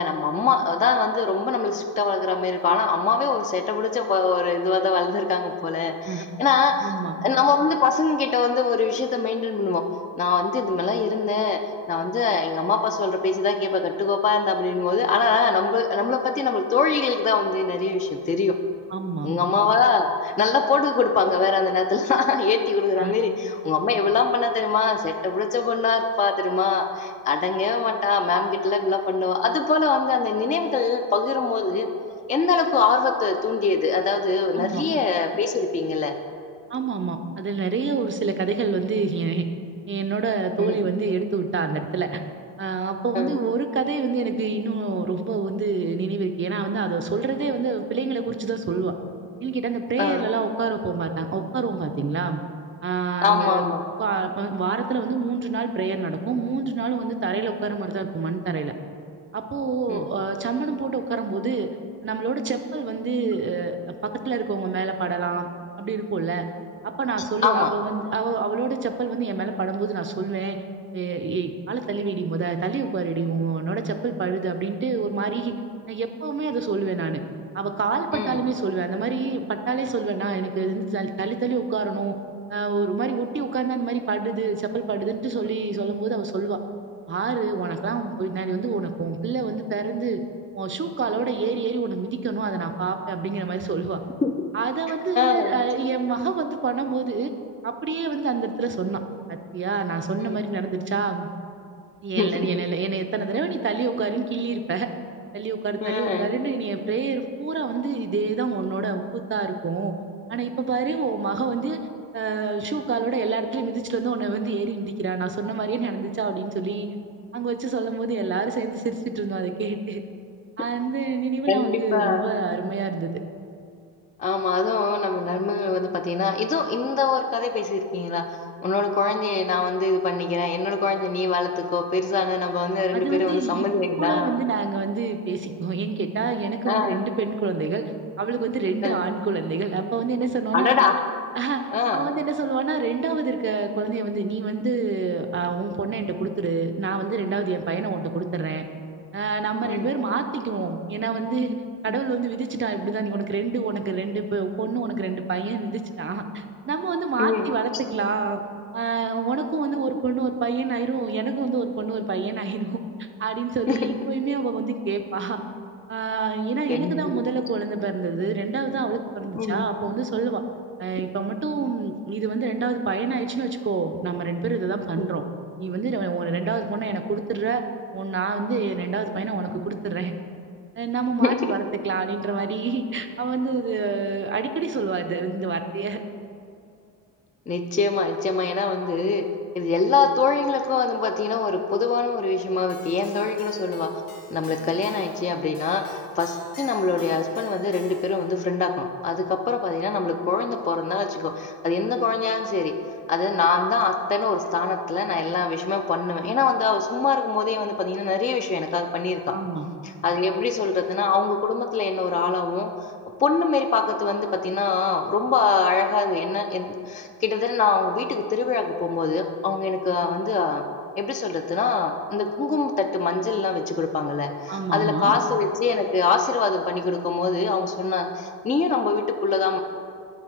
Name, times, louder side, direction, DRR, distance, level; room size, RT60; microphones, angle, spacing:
voice 1, 0.0-6.9 7.2-9.8 10.2-11.6 11.9-18.5 19.2-31.9 32.3-36.1 40.6-40.8 43.1-43.4 50.0-50.3 53.2-53.8 59.9-60.1 67.4-67.7 78.1-78.4 94.2-94.3 95.2-95.6 100.2-100.4 102.2-102.3 105.8-106.3 121.5-122.2 124.2-128.2 128.6-134.3 136.7-137.0 138.8-139.0 140.5-140.9 141.7-142.1 149.6-149.9 151.9-152.0 157.2-157.5 163.7-163.8 166.7-167.3 169.4-169.7 175.0-175.1 181.2-181.5 187.5-189.3 189.5-193.9 194.3-202.7 203.1-209.3 210.0-212.7 213.2-220.6 221.0-229.6, left 5 dB, 20° left, 5 dB, 0.5 m, -23 dB
voice 2, 6.8-7.2 18.9-19.3 23.0-23.1 34.6-34.9 36.7-39.5 39.9-42.2 42.6-48.9 49.4-52.4 52.8-53.6 54.0-58.7 59.3-61.7 62.0-65.5 65.8-66.5 66.8-70.6 70.9-75.5 75.9-77.2 77.5-82.2 82.5-86.6 87.1-90.2 90.5-94.0 94.5-97.3 97.6-99.0 99.3-101.3 102.0-104.9 105.3-109.9 110.3-111.8 112.1-116.9 117.3-120.0 120.6-123.1 132.9-133.7 134.0-137.9 138.2-140.8 141.3-141.7 141.9-148.6 149.1-151.6 151.8-158.4 158.7-162.8 163.2-165.4 165.9-170.4 170.8-175.2 175.6-177.6 177.9-180.1 180.8-186.0 209.3-209.7 224.5-225.1, right 4 dB, 30° right, 7 dB, 0.6 m, -27 dB
Keyboard (musical), 192.7-198.4, left 4 dB, 50° left, 1.3 m, -45 dB
9.8 x 3.7 x 4.4 m, 2.4 s
supercardioid pair, 65°, 42 cm